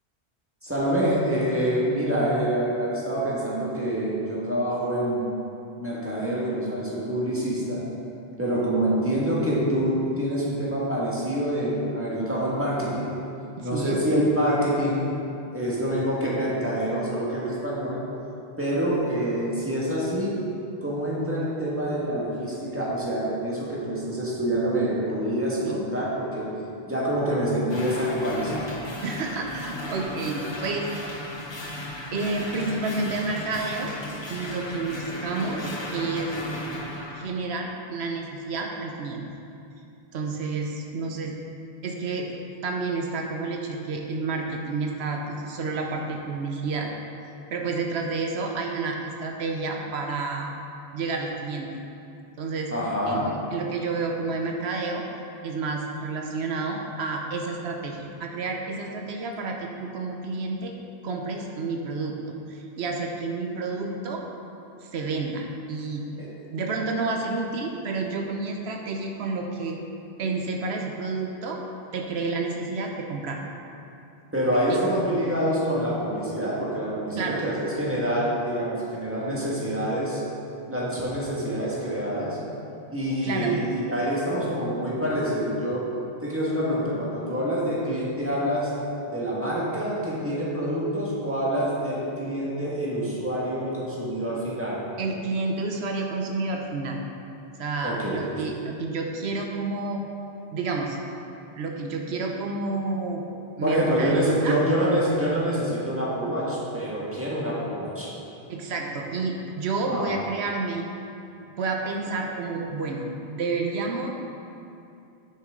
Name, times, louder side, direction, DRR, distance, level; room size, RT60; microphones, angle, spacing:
voice 1, 0.6-5.3 5.8-7.8 8.4-13.2 13.6-15.1 15.5-18.0 18.6-20.4 20.8-26.5 26.8-28.7 52.7-53.3 66.1-66.3 74.3-80.2 80.7-82.4 82.9-85.8 86.2-88.7 89.1-94.8 97.8-98.5 103.6-108.1 109.9-110.1, equal, 10° right, -7 dB, 1.7 m, -26 dB
voice 2, 13.6-14.0 25.6-25.8 29.0-30.9 32.1-33.9 34.3-36.4 37.2-39.2 40.1-41.4 41.8-42.3 42.6-46.9 47.5-50.5 50.9-51.7 52.4-52.7 53.1-55.0 55.4-60.7 61.0-64.2 64.8-66.1 66.5-69.8 70.2-71.6 71.9-73.4 74.7-74.8 77.2-77.5 83.2-83.6 95.0-97.0 97.6-100.0 100.5-101.0 101.6-103.2 103.6-104.2 104.4-104.6 108.5-110.8 111.6-114.1, right 3 dB, 85° right, 2 dB, 1.0 m, -30 dB
sound 1, 27.7-37.2, left 1 dB, 30° left, 0.7 m, -35 dB
10.0 x 6.2 x 3.8 m, 2.7 s
omnidirectional pair, 1.1 m